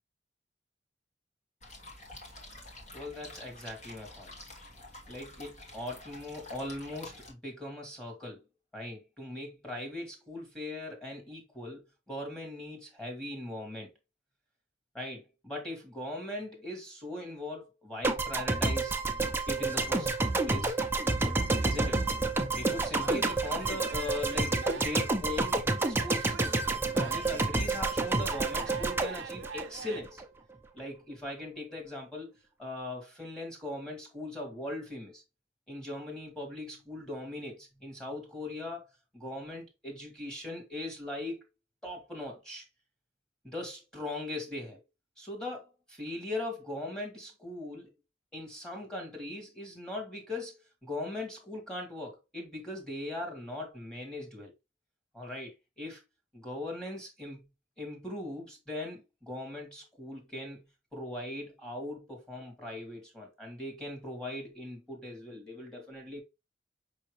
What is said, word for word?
Well, that's exactly my point. Like it almo- almost become a circle, right? To make private school fair and equal, government needs heavy involvement, right? But if government is so involved, why prioritize it in the first place? Isn't it? They could simply reform the uh, like their own schools. Many countries have shown the government school can achieve excellence. Like if I can take the example, uh, Finland's government schools are world famous. In Germany, public school dominates. In South Korea, government education is like top notch, the strongest they have. So the failure of government school in some countries is not because government school can't work, it because they are not managed well. All right, if governance Im- improves, then government school can provide outperform privates one, and they can provide input as well. They will definitely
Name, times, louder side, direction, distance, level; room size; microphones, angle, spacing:
sound 1, 1.6-7.3, left 2 dB, 40° left, 1.3 m, -48 dB
voice 1, 2.9-4.4 5.1-8.4 8.7-13.9 14.9-18.9 19.5-20.1 20.4-20.7 21.6-22.0 22.5-26.6 27.0-30.3 30.7-35.2 35.7-38.9 39.1-41.4 41.8-42.6 43.4-44.8 45.2-47.9 48.3-54.5 55.1-56.0 56.3-57.5 57.8-60.7 60.9-66.2, left 1 dB, 5° left, 1.5 m, -40 dB
sound 2, 18.0-30.2, right 3 dB, 15° right, 0.5 m, -29 dB
Male speech man speaking / Yell / Laughter, 23.0-25.1 25.8-27.5 28.2-30.0, right 5 dB, 70° right, 0.5 m, -44 dB
5.4 x 2.8 x 3.0 m
head